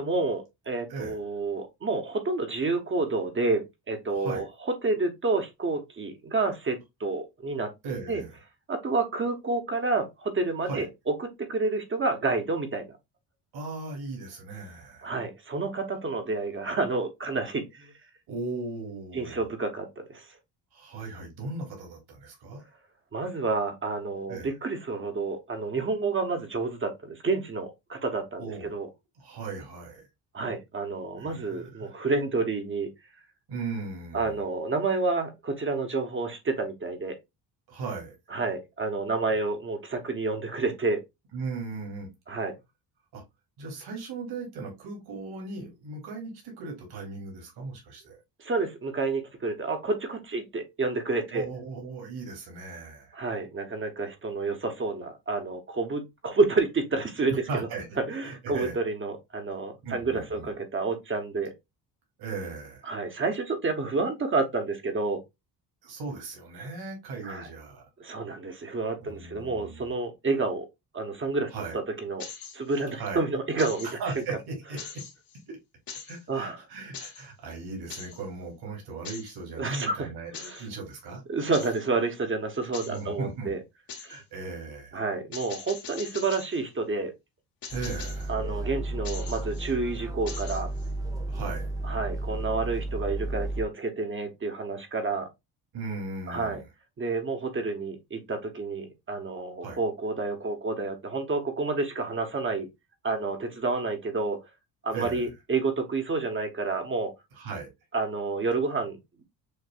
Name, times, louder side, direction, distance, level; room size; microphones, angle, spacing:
voice 1, 0.0-7.7 8.1-8.2 8.7-13.0 15.0-17.9 19.1-20.3 23.1-28.9 30.3-32.9 34.1-37.2 38.3-41.0 42.3-42.5 48.4-51.4 53.1-57.7 58.0-61.5 62.9-65.2 67.2-67.5 68.0-70.7 70.9-72.3 72.5-73.9 76.3-76.6 79.6-80.7 81.3-83.6 84.0-84.2 84.9-87.1 88.3-90.7 91.8-95.3 96.3-96.6 97.0-102.7 103.0-104.4 104.8-107.1 107.9-109.2, right 3 dB, 30° right, 1.0 m, -29 dB
voice 2, 4.1-4.5 7.8-8.3 10.7-10.9 13.5-15.1 18.3-19.5 20.7-22.6 24.3-24.5 28.4-28.8 29.2-30.1 31.2-31.9 33.5-34.4 37.7-38.1 41.3-42.1 43.1-43.2 43.6-48.2 51.3-53.2 57.3-57.9 58.2-58.8 59.8-60.5 62.2-62.9 65.8-67.9 69.0-69.8 71.5-71.8 72.9-73.3 73.8-75.0 76.1-80.3 80.6-81.2 82.8-83.5 84.1-85.0 87.7-88.3 91.3-91.7 95.7-96.6 99.6-99.8 104.9-105.3 107.4-107.7, right 3 dB, 65° right, 2.8 m, -37 dB
sound 1, 72.2-72.8 73.6-74.2 74.8-75.4 75.9-76.2 76.9-77.3 77.9-78.2 79.0-79.4 80.3-80.7 81.5-81.8 82.7-83.0 83.9-84.2 85.3-86.6 87.6-88.3 89.0-89.7 90.3-90.9, left 6 dB, 55° left, 1.2 m, -42 dB
sound 2, 87.7-93.6, right 2 dB, 10° right, 0.6 m, -33 dB
6.5 x 2.6 x 2.4 m
cardioid pair, 100°, 41 cm